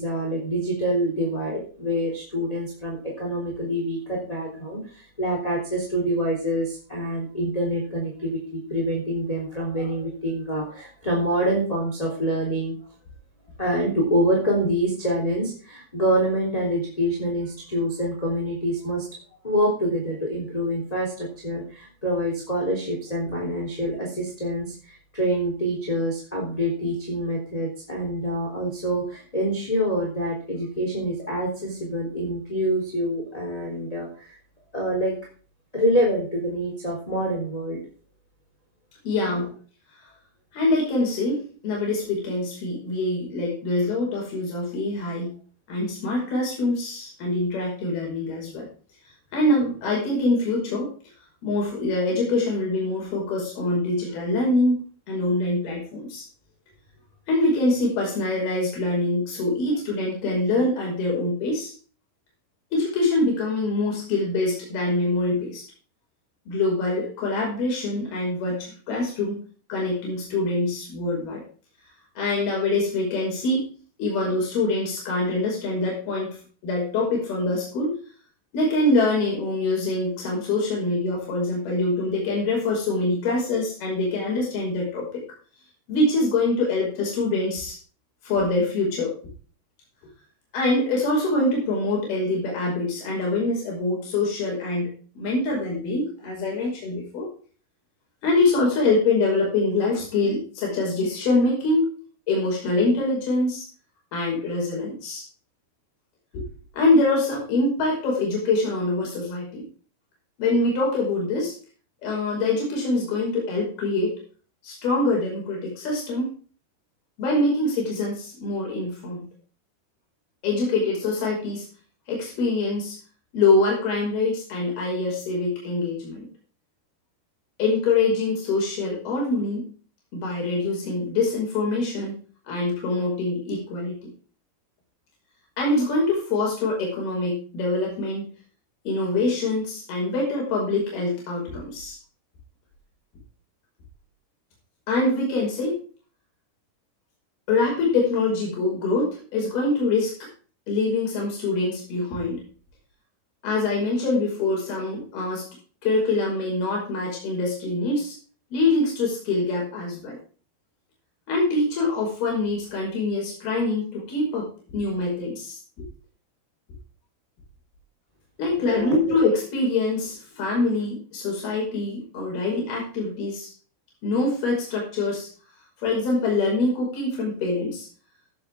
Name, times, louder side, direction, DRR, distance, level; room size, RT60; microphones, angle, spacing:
voice 1, 0.0-12.7 13.6-19.1 19.4-34.4 34.7-35.1 35.7-37.8 39.3-39.5 168.5-169.2, equal, 10° left, -2 dB, 3.1 m, -26 dB
voice 2, 39.0-39.5 40.5-45.3 45.7-48.7 49.3-50.9 51.4-56.2 57.3-61.7 62.7-65.6 66.5-69.4 69.7-71.4 72.2-73.7 74.0-76.4 76.6-78.0 78.5-85.2 85.9-87.8 88.2-89.1 90.5-97.3 98.2-101.9 102.3-103.7 104.1-105.3 106.3-106.5 106.7-109.7 110.4-111.5 112.0-114.1 114.6-116.3 117.2-119.2 120.4-121.7 122.1-123.0 123.3-126.3 127.6-129.7 130.1-132.2 132.5-134.0 135.6-138.3 138.9-142.0 144.9-145.8 147.5-150.3 150.7-152.4 153.4-155.5 155.8-158.2 158.5-160.2 161.3-165.9 168.4-173.5 174.0-175.3 175.8-177.9, left 2 dB, 70° left, -2 dB, 7.4 m, -24 dB
16.0 x 10.5 x 3.6 m, 0.39 s
omnidirectional pair, 4.6 m